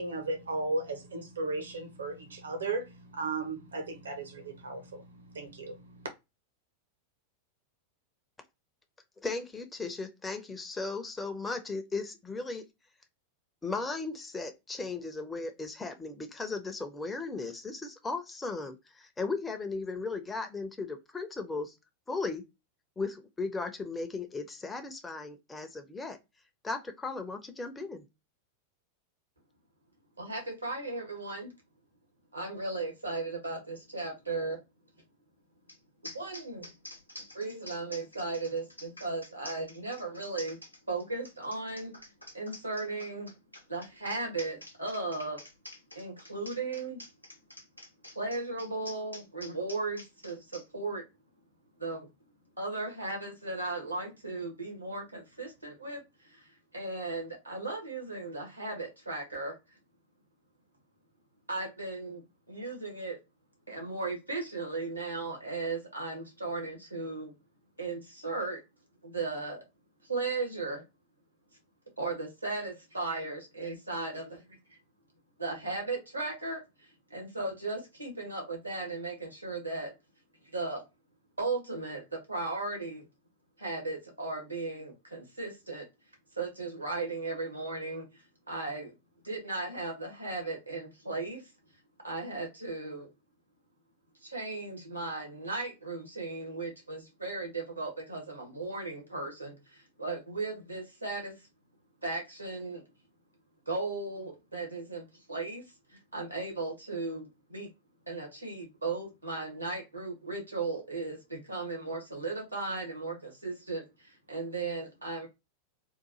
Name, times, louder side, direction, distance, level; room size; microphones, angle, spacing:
voice 1, 0.0-6.1, right 3 dB, 70° right, 0.9 m, -35 dB
voice 2, 9.2-12.6 13.6-21.7 22.1-22.4 23.0-26.2 26.6-28.0, left 3 dB, 10° left, 0.6 m, -36 dB
voice 3, 30.2-31.5 32.3-34.6 36.1-36.7 37.3-40.6 40.9-41.9 42.3-43.3 43.7-45.4 45.9-47.0 48.1-51.0 51.8-52.1 52.6-56.4 56.7-59.6 61.5-62.2 62.5-63.2 63.7-67.3 67.8-68.6 69.0-69.6 70.0-70.8 72.0-74.6 75.4-79.9 80.5-80.8 81.4-83.0 83.6-85.8 86.3-88.9 89.2-91.4 92.0-93.1 94.2-101.4 102.0-102.8 103.7-105.6 105.9-107.7 108.1-115.3, right 3 dB, 90° right, 1.5 m, -36 dB
sound 1, 35.7-35.8 36.0-50.6, left 1 dB, 90° left, 0.8 m, -48 dB
3.6 x 2.6 x 2.6 m
figure-of-eight pair, 90°, 0 cm